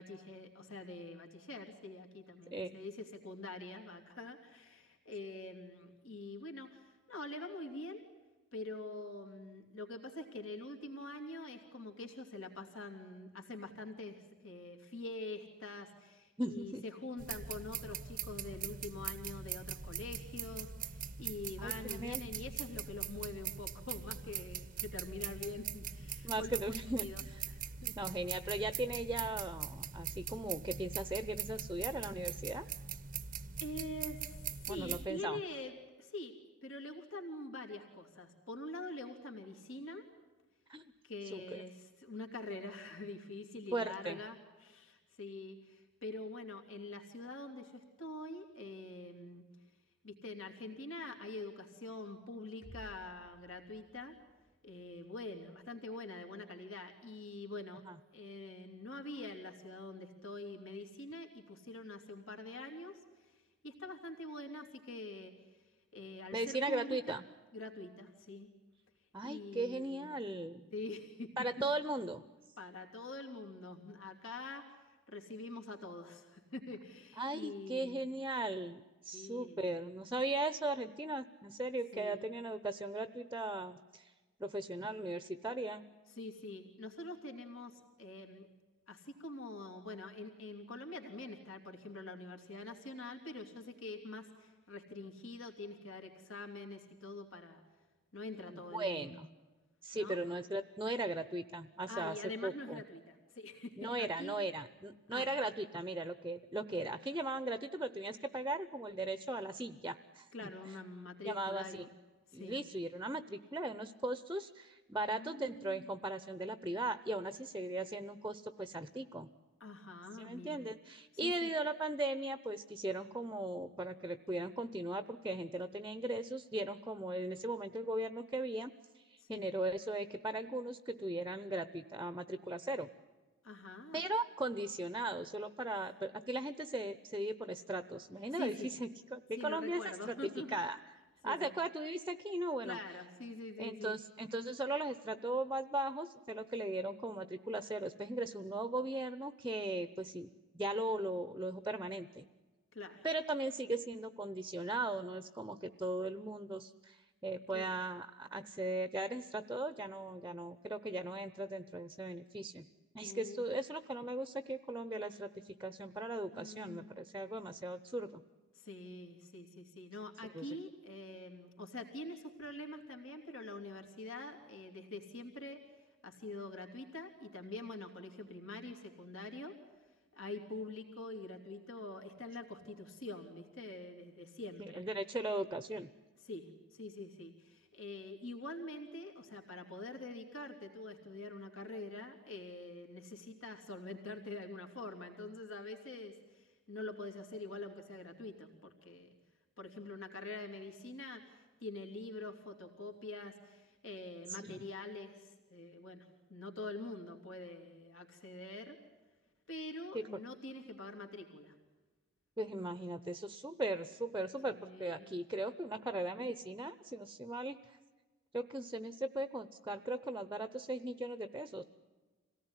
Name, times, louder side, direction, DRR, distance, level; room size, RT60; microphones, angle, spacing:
voice 1, 0.0-8.0 8.5-26.6 27.0-28.1 33.6-36.3 36.6-40.0 41.0-49.4 50.0-54.1 54.6-57.8 58.1-65.6 65.9-67.2 67.5-68.5 69.2-70.1 70.7-71.3 72.6-78.0 79.1-79.7 81.9-82.2 86.1-88.5 88.9-97.6 98.1-99.2 99.9-100.2 101.9-104.4 105.1-105.3 110.3-111.9 112.3-112.6 115.1-115.9 119.6-120.6 121.1-121.5 129.2-129.4 133.4-134.0 138.3-138.7 139.4-140.5 141.2-141.5 142.6-143.9 152.7-153.1 157.5-157.7 163.0-163.5 166.3-166.9 168.5-175.6 176.0-179.5 180.1-184.8 186.2-199.1 199.6-208.8 209.5-211.5 214.5-215.1, left 2 dB, 80° left, 3 dB, 3.1 m, -46 dB
voice 2, 16.4-16.8 21.6-22.2 26.2-27.4 28.0-32.7 34.7-35.4 40.7-40.9 41.3-41.6 43.7-44.2 57.8-58.0 66.3-67.2 69.1-70.7 71.4-72.2 77.2-84.1 84.4-85.8 98.5-99.3 99.8-102.8 103.8-110.3 111.2-111.9 112.3-119.3 120.2-132.9 133.9-140.1 140.5-140.8 141.2-142.8 143.6-152.2 153.0-162.6 162.9-168.2 170.3-170.5 184.6-185.9 204.3-204.6 209.9-210.0 212.4-217.6 218.3-221.6, right 2 dB, 10° right, 13 dB, 0.7 m, -38 dB
sound 1, 17.2-35.1, right 8 dB, 40° right, 0.7 m, -42 dB
sound 2, 52.6-56.5, equal, 45° left, 3.7 m, -60 dB
26.5 x 18.0 x 9.8 m, 1.2 s
head